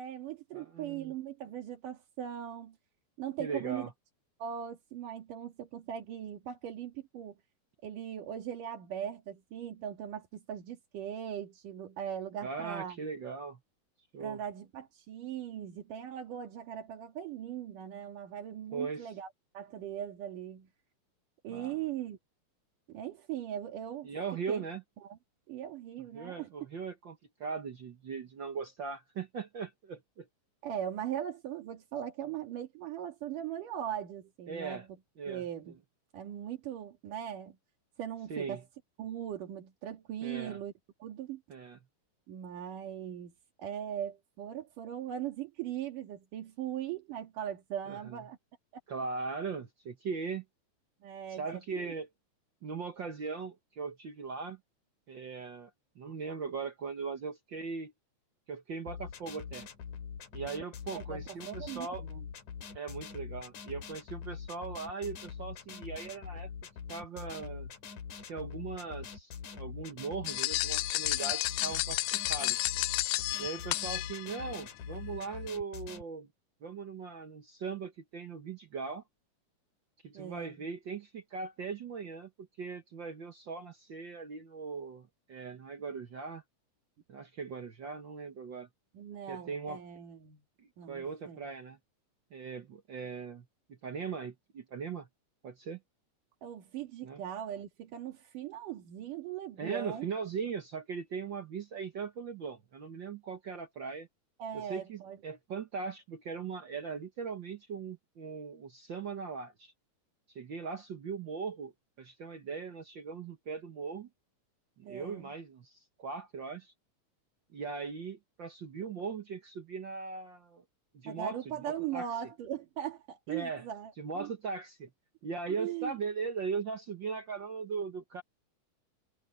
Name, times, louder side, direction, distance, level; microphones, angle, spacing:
voice 1, 0.0-2.8 3.2-3.9 4.4-7.4 7.8-13.0 14.2-19.3 19.5-20.7 21.4-22.2 22.9-24.1 24.5-24.6 25.0-25.2 25.5-26.5 30.6-34.9 35.3-35.7 36.1-37.6 38.0-38.6 39.0-40.7 41.0-41.4 42.3-43.3 43.6-48.4 51.0-51.5 51.8-51.9 60.9-62.2 80.2-80.5 88.9-90.4 90.8-91.4 96.4-100.1 104.4-105.2 114.9-115.3 121.1-124.3 125.6-126.0, right 10 dB, 85° right, 3.6 m, -39 dB
voice 2, 0.5-1.1 3.4-3.9 12.4-13.6 14.1-14.4 18.7-19.1 21.5-21.7 24.0-24.8 26.1-30.3 34.5-34.9 35.2-35.7 38.3-38.6 40.2-40.6 41.5-41.8 47.9-48.2 48.9-50.4 51.3-52.1 52.6-54.6 55.1-55.7 56.0-57.9 58.5-59.7 60.3-62.1 62.7-66.5 66.9-67.7 68.2-69.3 69.6-72.7 73.4-76.3 76.6-79.0 80.0-82.3 82.6-86.4 87.1-88.7 89.3-89.8 90.6-91.8 92.3-95.1 95.4-95.8 97.0-97.2 99.6-104.1 104.5-109.7 110.3-111.7 112.0-114.1 114.8-116.7 117.5-120.6 120.9-122.1 123.3-123.7 124.0-124.9 125.2-128.2, right 5 dB, 60° right, 1.3 m, -39 dB
sound 1, 58.9-76.0, left 7 dB, 70° left, 3.6 m, -44 dB
sound 2, 70.3-74.5, left 18 dB, 90° left, 2.2 m, -32 dB
omnidirectional pair, 3.6 m